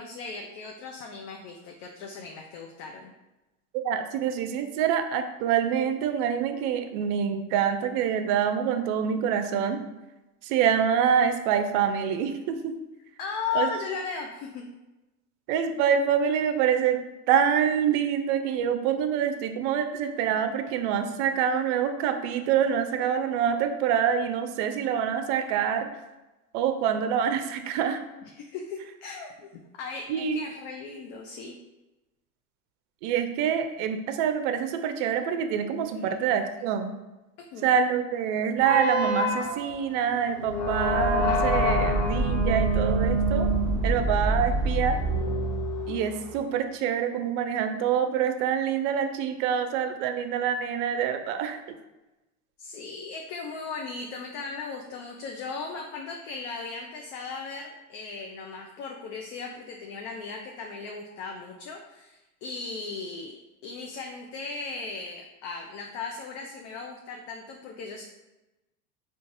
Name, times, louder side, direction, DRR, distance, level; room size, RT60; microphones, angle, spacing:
voice 1, 0.0-3.1 13.2-14.7 28.4-29.5 29.8-31.6 36.0-36.2 37.4-37.7 52.6-63.3 63.6-68.0, left 4 dB, 55° left, 2 dB, 0.5 m, -37 dB
voice 2, 3.8-9.8 10.4-12.7 13.5-13.7 15.5-17.0 17.3-25.9 26.5-28.0 30.1-30.4 33.0-36.9 37.6-43.5 43.8-45.0 45.9-51.8, right 8 dB, 55° right, 7 dB, 0.5 m, -26 dB
sound 1, 38.6-46.4, equal, 90° left, 0.9 m, -28 dB
sound 2, 40.4-45.2, right 2 dB, 5° left, 0.8 m, -27 dB
3.9 x 2.5 x 2.5 m, 1.0 s
hypercardioid pair, 100°, 44 cm